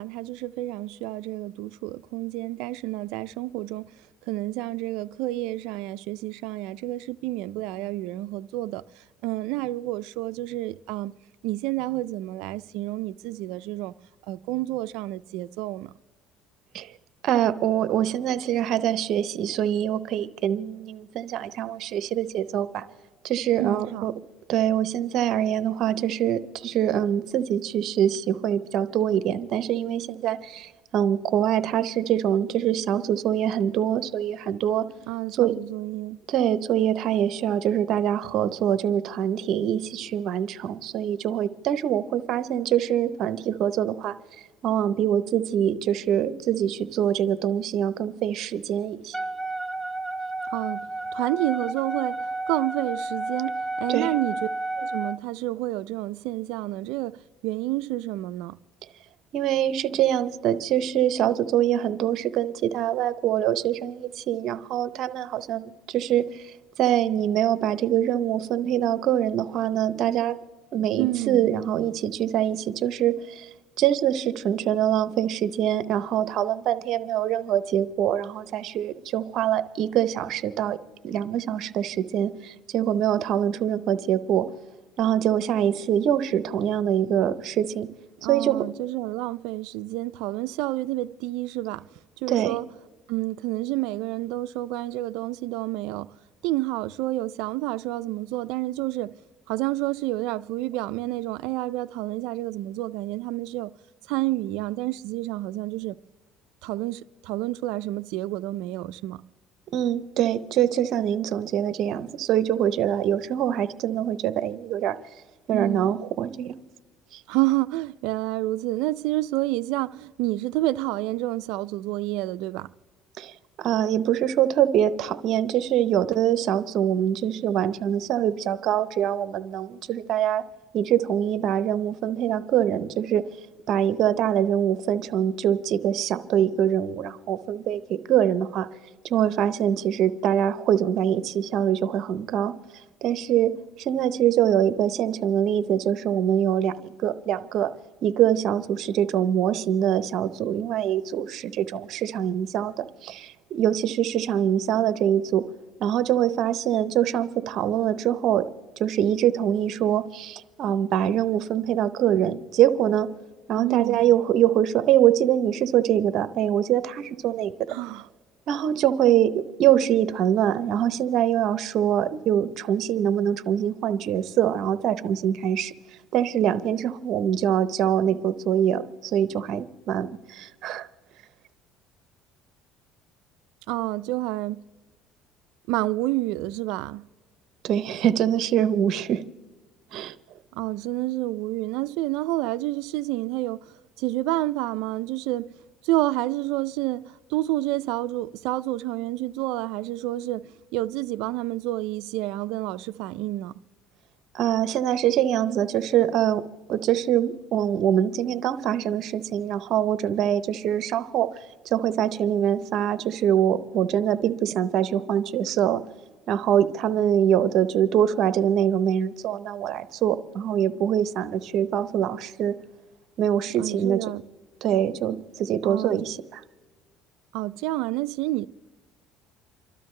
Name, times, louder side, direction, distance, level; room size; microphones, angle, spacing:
voice 1, 0.0-3.9 4.3-8.8 9.2-11.1 11.4-13.9 14.3-15.9 23.6-24.1 35.1-36.2 50.5-50.9 51.1-53.5 53.8-54.4 54.8-58.6 71.0-71.5 88.2-91.8 92.2-92.6 93.1-96.1 96.4-99.1 99.5-103.7 104.1-106.0 106.6-109.2 115.5-115.9 117.3-122.7 163.6-164.0 167.7-168.1 183.7-184.6 185.7-187.0 190.5-193.7 194.0-195.5 195.8-203.5 223.6-224.2 225.6-226.0 227.3-228.5, right 17 dB, 80° right, 0.4 m, -29 dB
voice 2, 17.2-22.8 23.2-24.1 24.5-34.8 35.3-35.5 36.3-44.1 44.6-49.2 53.9-54.1 59.3-66.3 66.8-70.4 70.7-73.5 73.8-80.8 81.0-84.5 85.0-87.9 88.3-88.7 92.3-92.6 109.7-115.0 115.5-116.5 117.1-117.2 123.2-123.3 123.6-130.4 130.7-133.3 133.7-138.7 139.1-142.6 143.0-147.7 148.0-155.4 155.8-158.5 158.8-163.1 163.5-167.8 168.5-175.7 176.1-180.9 187.6-189.2 189.9-190.1 204.3-206.4 206.7-211.3 211.7-215.8 216.3-222.5 223.2-224.0 224.6-226.4, right 10 dB, 65° right, 0.8 m, -24 dB
Wind instrument woodwind instrument, 49.1-55.2, right 2 dB, ahead, 0.6 m, -31 dB
29.0 x 12.5 x 3.2 m
supercardioid pair, 90°, 0 cm